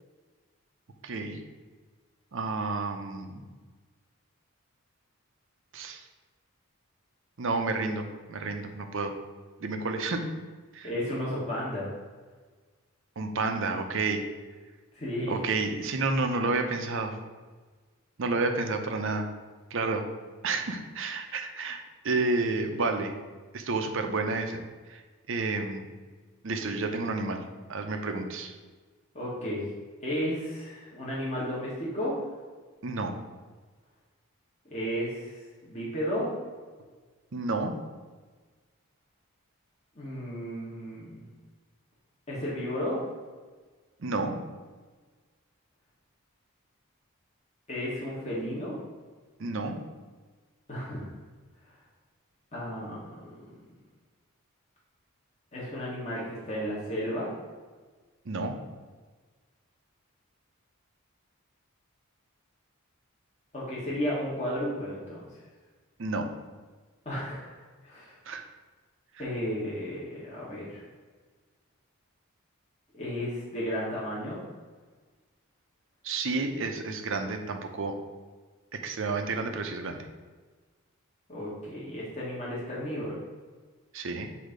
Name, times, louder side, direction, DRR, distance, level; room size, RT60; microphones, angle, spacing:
voice 1, 1.0-1.4 2.3-3.5 5.7-6.0 7.4-9.1 9.6-10.3 10.7-10.9 13.2-14.2 15.3-17.2 18.2-19.3 19.7-20.1 20.4-23.2 23.5-24.6 24.9-25.0 25.3-25.9 26.4-27.4 27.7-28.5 32.8-33.2 37.3-37.7 44.0-44.4 49.4-49.8 58.3-58.5 66.0-66.3 68.3-68.4 76.0-77.9 78.7-80.1 83.9-84.3, right 3 dB, 55° right, 5 dB, 0.6 m, -30 dB
voice 2, 10.8-11.9 14.9-15.4 29.1-29.7 30.0-32.2 34.7-36.3 39.9-41.3 42.3-43.0 47.7-48.8 50.7-51.1 52.5-53.3 55.5-57.3 63.5-65.3 67.0-67.5 67.8-68.2 69.2-70.8 72.9-74.4 81.3-83.2, equal, 30° left, -7 dB, 1.4 m, -33 dB
8.1 x 2.8 x 5.0 m, 1.4 s
head